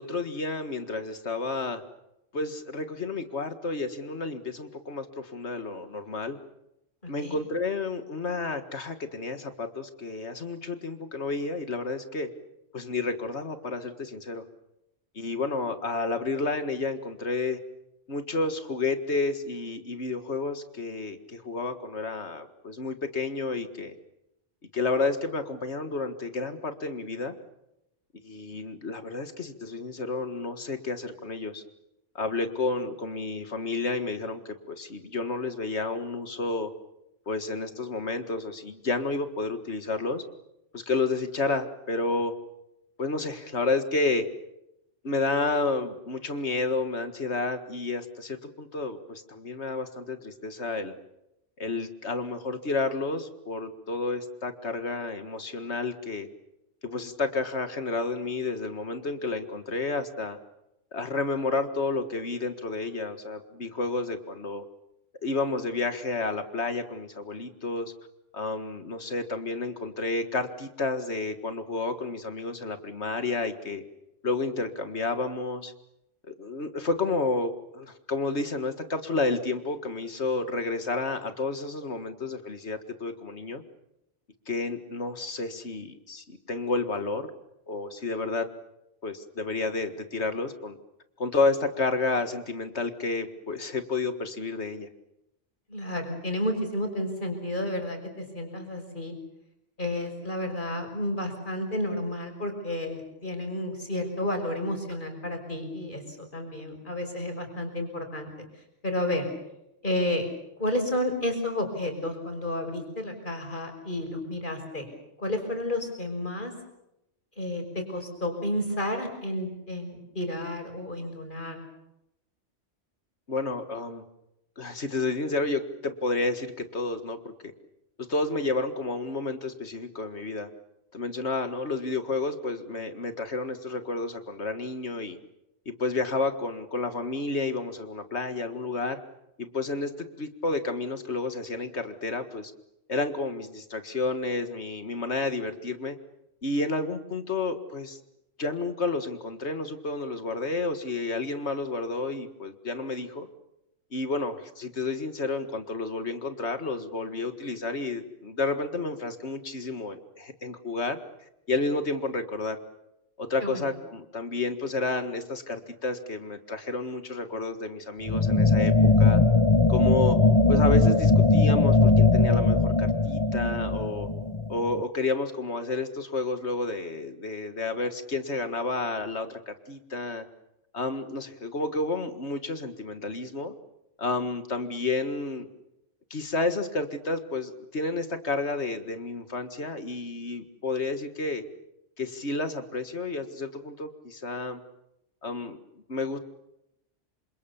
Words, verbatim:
Otro día, mientras estaba, pues, recogiendo mi cuarto y haciendo una limpieza un poco más profunda de lo normal, me Okey. encontré un- una caja que tenía de zapatos que hace mucho tiempo que no veía y la verdad es que, pues, ni recordaba, para serte sincero. Y bueno, al abrirla en ella encontré muchos juguetes y, y videojuegos que, que jugaba cuando era, pues, muy pequeño y que, y que la verdad es que me acompañaron durante gran parte de mi vida. Y la verdad es que, si te soy sincero, no sé qué hacer con ellos. Hablé con con mi familia y me dijeron que, pues, si yo no les veía un uso, pues, en estos momentos, o si ya no iba a poder utilizarlos, pues, que los desechara. Pero, pues, no sé, la verdad es que me da mucho miedo, me da ansiedad y hasta cierto punto, pues, también me da bastante tristeza el el, a lo mejor, tirarlos por toda esta carga emocional que que, pues, esta caja ha generado en mí desde el momento en que la encontré hasta a rememorar todo lo que vi dentro de ella. O sea, vi juegos de cuando íbamos de viaje a la playa con mis abuelitos, am, no sé, también encontré cartitas de cuando jugaba con mis amigos en la primaria y que luego intercambiábamos. Mm, fue como como dicen, ¿no? Esta cápsula del tiempo que me hizo regresar a a todos esos momentos de felicidad que tuve como niño y que no sé si si tengo el valor o si de verdad, pues, debería de de tirarlos con con toda esta carga sentimental que, pues, he podido percibir de ella. Claro, tiene muchísimo ten sentido de verdad que te sientas así. Es la verdad mm, bastante normal porque tienen cierto valor emocional para ti y eso también a veces es bastante importante. Pero a ver, eh, ¿cuáles son esos objetos cuando abriste la caja y los miraste? ¿Cuáles fueron los que más eh, te costó pensar en, en tirar o en donar? Bueno, am, si te soy sincero, yo te podría decir que todos, ¿no? Porque, pues, todos me llevaron como a un momento específico de mi vida. Te mencionaba, ¿no? Los videojuegos, pues, me me trajeron estos recuerdos a cuando era niño y y, pues, viajaba con con la familia, íbamos a alguna playa, a algún lugar, y, pues, en este tipo de caminos que luego se hacían en carretera, pues, eran como mis distracciones, mi mi manera de divertirme. Y en algún punto, pues, ya nunca los encontré, no supe dónde los guardé, o si alguien más los guardó y, pues, ya no me dijo. Y bueno, si te soy sincero, en cuanto los volví a encontrar, los volví a utilizar y de repente me enfrasqué muchísimo en en jugar y al mismo tiempo en recordar. Otra Qué cosa, bueno. mm, también, pues, eran estas cartitas que me trajeron muchos recuerdos de mis amigos en esa época, como, pues, a veces discutíamos por quién tenía la mejor cartita o o o queríamos como hacer estos juegos luego de de de a ver si quién se ganaba la otra cartita. Am, no sé, como que hubo mucho sentimentalismo. Am, también, quizá esas cartitas, pues, tienen esta carga de de mi infancia y podría decir que que sí las aprecio y hasta cierto punto quizá, am, me gus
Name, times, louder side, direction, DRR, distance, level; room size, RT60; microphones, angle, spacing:
voice 1, 0.0-1.8 2.3-6.4 7.1-12.3 12.7-14.4 15.2-17.6 18.1-23.9 24.7-27.3 28.2-31.6 32.2-36.7 37.3-40.2 40.7-42.3 43.0-44.3 45.0-51.0 51.6-56.3 56.8-60.4 60.9-64.6 65.2-67.9 68.3-73.8 74.2-75.7 76.2-83.6 84.5-87.3 87.7-88.5 89.0-90.8 91.2-94.9 123.3-124.0 124.6-127.3 128.0-130.5 130.9-135.2 135.7-139.0 139.4-142.5 142.9-146.0 146.4-148.0 148.4-153.3 153.9-161.0 161.5-162.6 163.2-168.7 169.0-169.2 169.7-170.2 170.5-174.1 174.5-180.2 180.7-183.5 184.0-185.5 186.1-191.4 192.0-194.6 195.2-195.6 195.9-196.2, left 3 dB, 65° left, 9 dB, 2.1 m, -30 dB
voice 2, 7.0-7.4 95.7-99.1 99.8-108.3 108.8-109.3 109.8-110.3 110.6-114.9 115.2-116.5 117.4-121.6 163.4-163.7, left 1 dB, 45° left, 5 dB, 6.1 m, -31 dB
sound 1, 168.1-174.8, left 3 dB, 25° left, 1.1 m, -20 dB
28.0 x 27.0 x 7.1 m, 0.86 s
omnidirectional pair, 1.2 m